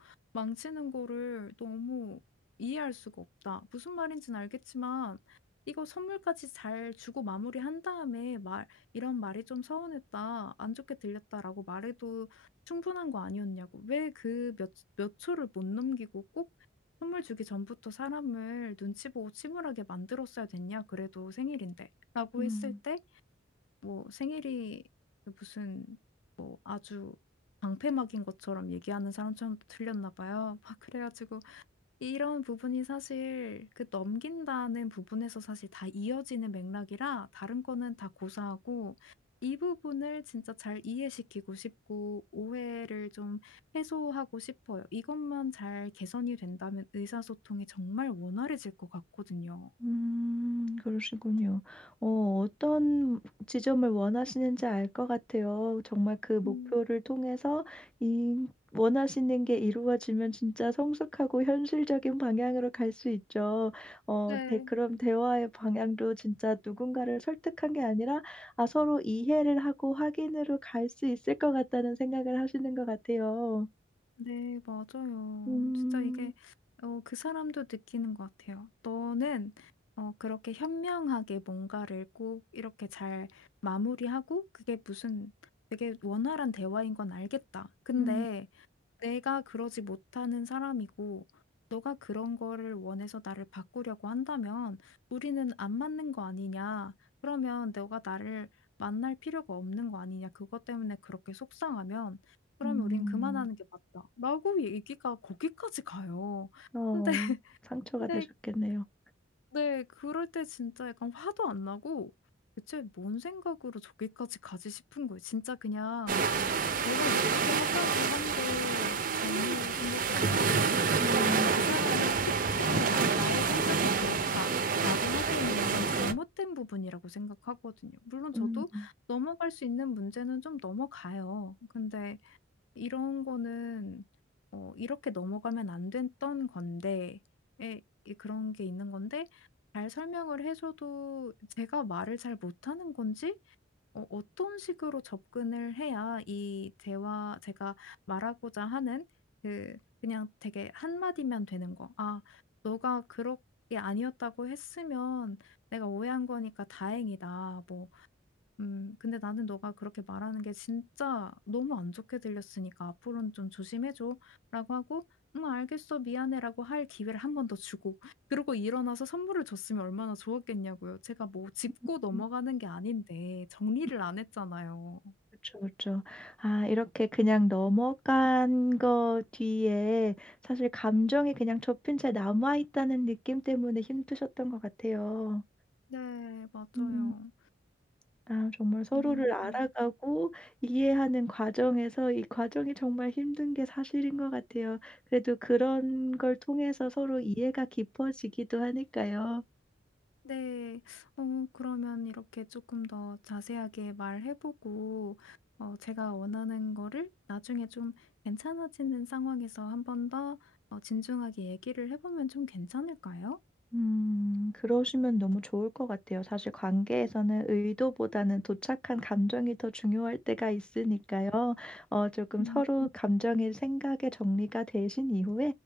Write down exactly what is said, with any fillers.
망치는 거를 너무 이해할 수가 없다. 무슨 말인지는 알겠지만 이거 선물까지 잘 주고 마무리한 다음에 말 "이런 말이 좀 서운했다. 안 좋게 들렸다."라고 말해도 충분한 거 아니었냐고. 왜 그 몇 몇 초를 못 넘기고 꼭 선물 주기 전부터 사람을 눈치 보고 침울하게 만들었어야 됐냐 그래도 생일인데. 라고 했을 음. 때 뭐 생일이 그 무슨 뭐 아주 방패막인 것처럼 얘기하는 사람처럼 또 들렸나 봐요. 막 그래 가지고 이런 부분이 사실 그 넘긴다는 부분에서 사실 다 이어지는 맥락이라 다른 거는 다 고사하고 이 부분을 진짜 잘 이해시키고 싶고 오해를 좀 해소하고 싶어요. 이것만 잘 개선이 된다면 의사소통이 정말 원활해질 것 같거든요. 음 그러시군요. 어 어떤 지점을 원하시는지 알 것 같아요. 정말 그 음. 목표를 통해서 이 원하시는 게 이루어지면 진짜 성숙하고 현실적인 방향으로 갈 수 있죠. 어 네 네. 그런 대화의 방향도 진짜 누군가를 설득한 게 아니라 아 서로 이해를 하고 확인으로 갈 수 있을 것 같다는 생각을 하시는 것 같아요. 네 맞아요. 진짜 음. 이게 어 그 사람도 느끼는 것 같아요. "너는 어 그렇게 현명하게 뭔가를 꼭 이렇게 잘 마무리하고 그게 무슨 되게 원활한 대화인 건 알겠다. 음. 근데 내가 그러지 못하는 사람이고 너가 그런 거를 원해서 나를 바꾸려고 한다면 우리는 안 맞는 거 아니냐. 그러면 너가 나를 만날 필요가 없는 거 아니냐. 그것 때문에 그렇게 속상하면 그러면 우린 음. 그만하는 게 맞다."라고 얘기가 거기까지 가요. 근데 어 상처가 근데 되셨겠네요. 네 그럴 때 진짜 약간 화도 안 나고 '대체 뭔 생각으로 저기까지 가지?' 싶은 거예요. 진짜 그냥 내가 이렇게 하자고 한 게 잘못이었다면 그냥 그 사람이 그냥 '나의 선택이 아니었다.'라고 하기에는 약간 잘못된 부분이라고 생각하거든요. 물론 저도 음. 넘어갈 수 있는 문제는 좀 넘어가요. 근데 이런 거는 어 이렇게 넘어가면 안 됐던 건데 예 이 그런 게 있는 건데 잘 설명을 해 줘도 제가 말을 잘 못하는 건지 어 어떤 식으로 접근을 해야 이 대화 제가 말하고자 하는 그 그냥 되게 한 마디면 되는 거 "아 너가 그렇게 아니었다고 했으면 내가 오해한 거니까 다행이다." 뭐 음 "근데 나는 너가 그렇게 말하는 게 진짜 너무 안 좋게 들렸으니까 앞으로는 좀 조심해 줘."라고 하고 "응 알겠어. 미안해."라고 할 기회를 한 번 더 주고 그러고 일어나서 선물을 줬으면 얼마나 좋았겠냐고요. 제가 뭐 짚고 음. 넘어가는 게 아닌데 정리를 안 했잖아요. 그쵸, 그쵸. 아 이렇게 그냥 넘어간 거 뒤에 사실 감정이 그냥 접힌 채 남아 있다는 느낌 때문에 힘드셨던 것 같아요. 네 음. 맞아요. 아 정말 서로를 음. 알아가고 이해하는 과정에서 이 과정이 정말 힘든 게 사실인 것 같아요. 그래도 그런 걸 통해서 서로 이해가 깊어지기도 하니까요. 네. 어 그러면 이렇게 쪼끔 더 자세하게 말해 보고 어 제가 원하는 거를 나중에 좀 괜찮아지는 상황에서 한 번 더 어 진중하게 얘기를 해 보면 좀 괜찮을까요? 음 그러시면 너무 좋을 것 같아요. 사실 관계에서는 의도보다는 도착한 감정이 더 중요할 때가 있으니까요. 어 조금 음. 서로 감정의 생각의 정리가 되신 이후에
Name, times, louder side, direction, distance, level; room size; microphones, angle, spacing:
voice 1, 0.0-2.2 2.6-5.4 5.7-14.7 15.0-16.4 17.0-21.9 22.1-23.0 23.8-24.8 25.4-26.0 26.4-27.2 27.6-31.6 32.0-39.1 39.4-49.0 49.3-49.7 56.4-56.8 64.3-64.7 74.2-76.5 76.8-79.7 80.0-85.3 85.7-88.5 89.0-91.2 91.7-96.9 97.2-98.5 98.8-102.2 102.6-103.6 103.9-106.7 106.9-107.4 108.0-108.3 109.5-112.1 112.7-116.4 116.8-120.6 121.0-132.4 132.8-134.0 134.5-137.2 137.6-139.5 139.7-143.4 143.9-149.0 149.4-153.4 153.7-155.4 155.7-158.1 158.6-165.0 165.3-175.1 185.9-187.3 188.9-189.7 200.2-213.4 222.4-222.9, left 5 dB, 85° left, 0.5 m, -36 dB
voice 2, 22.4-22.8 49.8-53.2 53.5-73.7 75.5-76.3 88.0-88.3 102.6-103.5 106.7-107.3 107.7-108.9 121.0-121.5 128.3-128.9 172.1-172.2 175.5-185.4 186.7-187.1 188.3-199.4 213.7-225.5, equal, 5° left, 0.5 m, -30 dB
sound 1, 116.1-126.1, right 5 dB, 45° right, 0.7 m, -28 dB
3.6 x 3.5 x 3.6 m
head